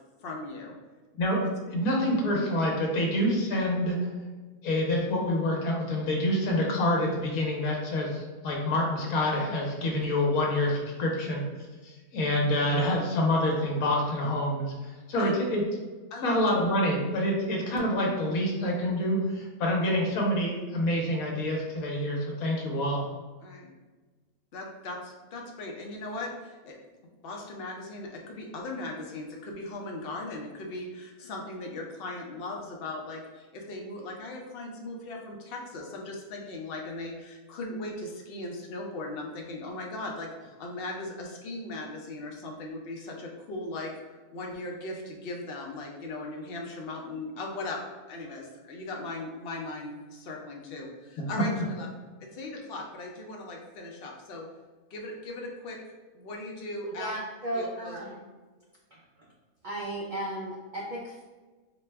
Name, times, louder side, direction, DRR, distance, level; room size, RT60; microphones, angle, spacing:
voice 1, 0.2-0.7 15.2-15.3 16.1-16.4 23.4-23.7 24.5-26.7 27.2-51.9 52.3-54.5 54.9-55.8 56.1-57.1 57.5-58.0, left 2 dB, 55° left, 0 dB, 0.7 m, -38 dB
voice 2, 1.7-4.0 4.6-11.5 11.8-15.6 16.2-23.0 51.4-51.5, left 1 dB, 85° left, -1 dB, 1.2 m, -27 dB
voice 3, 57.0-58.2 58.9-59.0 59.6-61.2, right 1 dB, 90° right, -3 dB, 0.4 m, -35 dB
4.1 x 2.1 x 3.3 m, 1.3 s
omnidirectional pair, 1.5 m